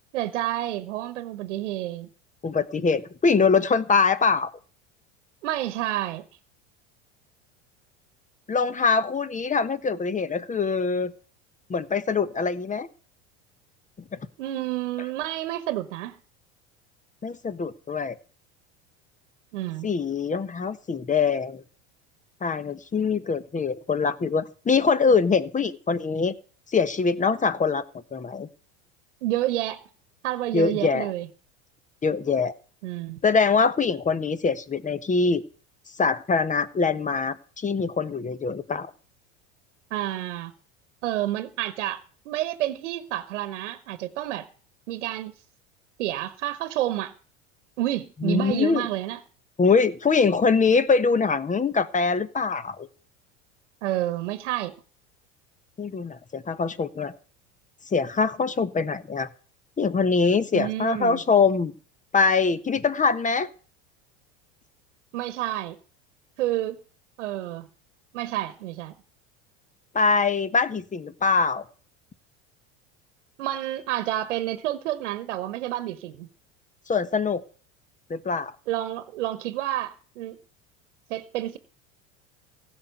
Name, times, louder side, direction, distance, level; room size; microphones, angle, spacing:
voice 1, 0.1-2.1 5.4-6.2 14.4-16.2 19.5-19.9 29.2-29.8 30.2-31.3 32.8-33.2 39.9-40.5 41.0-44.5 44.9-45.3 46.0-47.1 47.8-49.2 53.8-54.7 60.5-61.2 65.1-65.8 66.4-66.8 67.2-67.7 68.1-68.9 73.4-76.3 78.7-80.4 81.1-81.6, right 14 dB, 80° right, 1.1 m, -29 dB
voice 2, 2.4-4.5 8.5-11.1 11.7-12.9 17.2-18.2 19.8-21.6 22.4-26.3 26.7-27.8 28.1-28.5 30.5-31.1 32.0-32.5 33.2-35.4 36.0-38.9 48.2-48.9 49.6-52.9 55.8-57.1 57.9-59.3 59.8-61.7 62.1-63.5 69.9-71.6 76.9-77.4 78.1-78.5, left 5 dB, 20° left, 1.2 m, -23 dB
15.5 x 6.3 x 9.2 m
hypercardioid pair, 90°, 35 cm